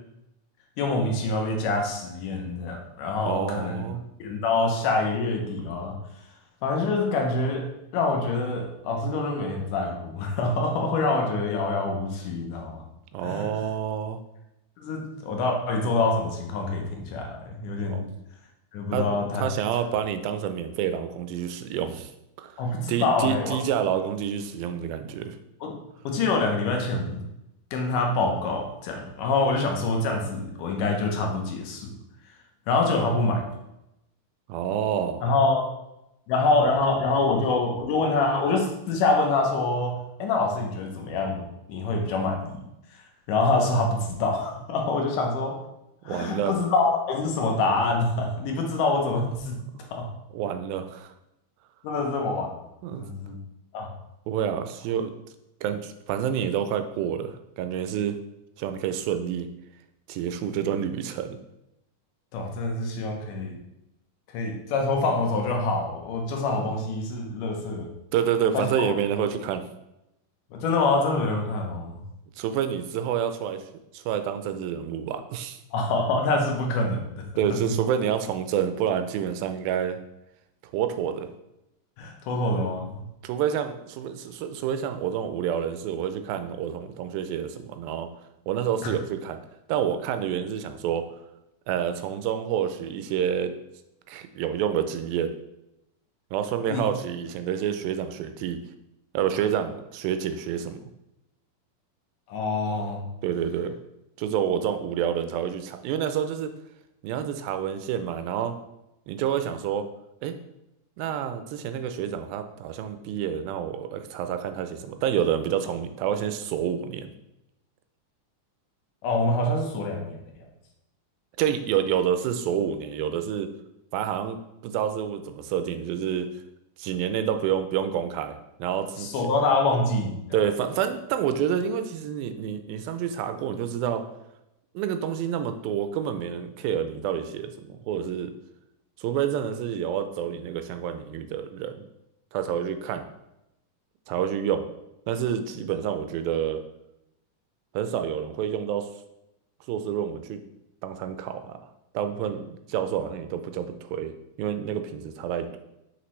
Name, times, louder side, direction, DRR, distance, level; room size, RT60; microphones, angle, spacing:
voice 1, 0.8-3.8 4.2-6.0 6.6-12.9 13.2-13.5 14.8-18.1 18.7-19.4 22.6-23.6 25.6-25.8 26.0-27.2 27.7-32.0 32.7-33.4 35.2-35.7 36.3-42.6 43.3-45.6 46.0-49.6 49.9-50.1 51.8-53.4 53.7-53.9 62.3-63.6 64.3-67.9 68.5-68.9 70.5-72.0 75.7-77.1 77.7-77.8 82.0-83.0 88.8-88.9 96.7-96.9 102.3-103.0 119.0-120.5 129.0-130.2, left 3 dB, 70° left, 2 dB, 2.3 m, -26 dB
voice 2, 3.2-4.0 13.1-14.2 17.8-18.1 18.9-22.1 22.4-22.6 22.9-25.4 34.5-35.2 46.1-46.5 50.3-51.1 52.8-53.0 54.3-55.1 55.6-58.2 58.6-59.5 60.1-61.4 66.6-66.7 68.1-69.6 72.4-73.6 73.9-75.6 77.4-80.0 80.7-81.3 83.2-88.1 88.5-89.4 89.7-91.1 91.7-93.5 94.1-95.3 96.3-98.6 99.1-100.8 103.2-103.8 104.2-106.5 107.0-108.6 109.1-109.9 110.2-110.4 111.0-117.1 121.4-123.5 123.9-126.3 126.8-129.1 130.3-134.0 134.8-138.3 139.0-141.8 142.3-143.1 144.1-144.7 145.1-146.6 147.7-148.9 149.7-150.4 150.8-151.6 151.9-152.4 152.7-154.1 154.4-155.6, right 9 dB, 90° right, 9 dB, 2.4 m, -28 dB
5.9 x 5.7 x 3.1 m, 0.88 s
omnidirectional pair, 4.1 m